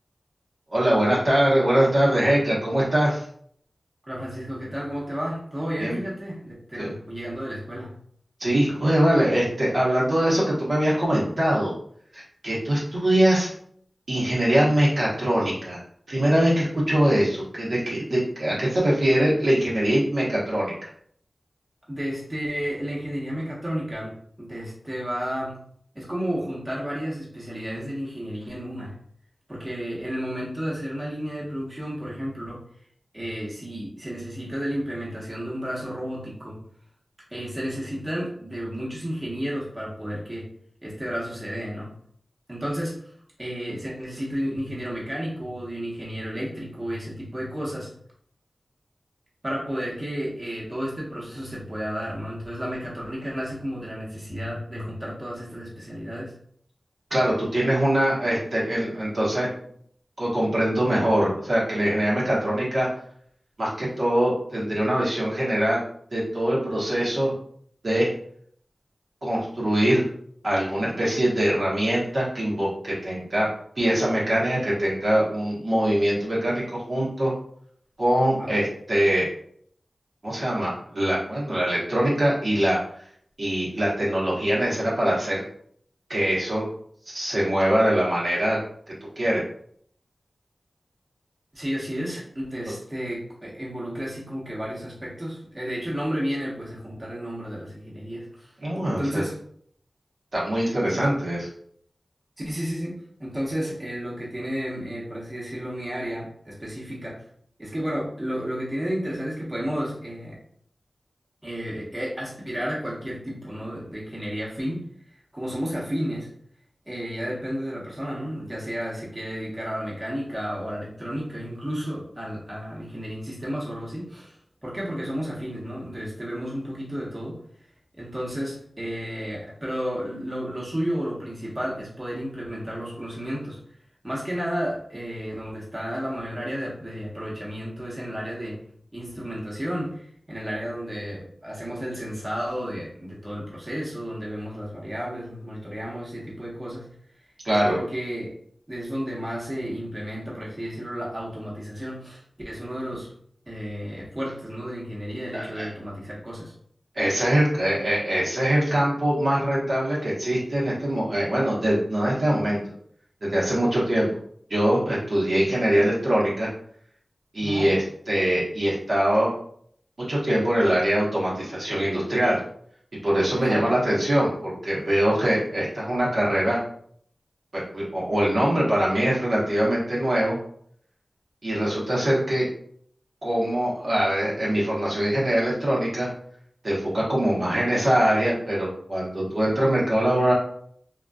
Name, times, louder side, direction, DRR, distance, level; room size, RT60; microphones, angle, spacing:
voice 1, 0.7-3.2 5.8-6.0 6.8-6.9 8.4-11.7 12.1-13.5 14.1-15.8 16.1-20.7 57.1-59.5 60.2-62.9 63.6-65.8 66.1-67.3 67.8-68.1 69.2-70.1 70.4-73.5 73.8-77.3 78.0-79.3 80.2-82.8 83.4-85.4 86.1-86.7 87.1-88.6 89.2-89.4 98.6-99.2 100.3-101.5 147.4-147.7 155.3-155.7 156.9-162.6 163.2-164.1 164.5-166.5 167.3-169.3 170.1-172.4 173.0-176.6 177.5-180.4 181.4-182.5 183.2-186.1 186.6-190.3, right 1 dB, 65° right, -7 dB, 0.8 m, -23 dB
voice 2, 4.1-7.9 21.9-25.5 25.9-28.9 29.5-32.6 33.1-36.6 37.3-40.5 40.8-41.9 42.5-43.1 43.4-47.9 49.4-56.3 78.4-78.5 91.5-98.5 98.8-99.3 100.8-101.0 102.4-102.9 103.2-107.2 107.6-110.4 111.4-114.8 115.1-116.3 116.8-127.4 128.0-133.6 134.0-138.6 138.9-146.9 147.2-148.3 148.7-153.1 153.5-156.5 167.4-167.7 173.4-173.6, equal, 30° right, -6 dB, 1.0 m, -32 dB
2.5 x 2.2 x 2.2 m, 0.64 s
wide cardioid pair, 50°, 0 cm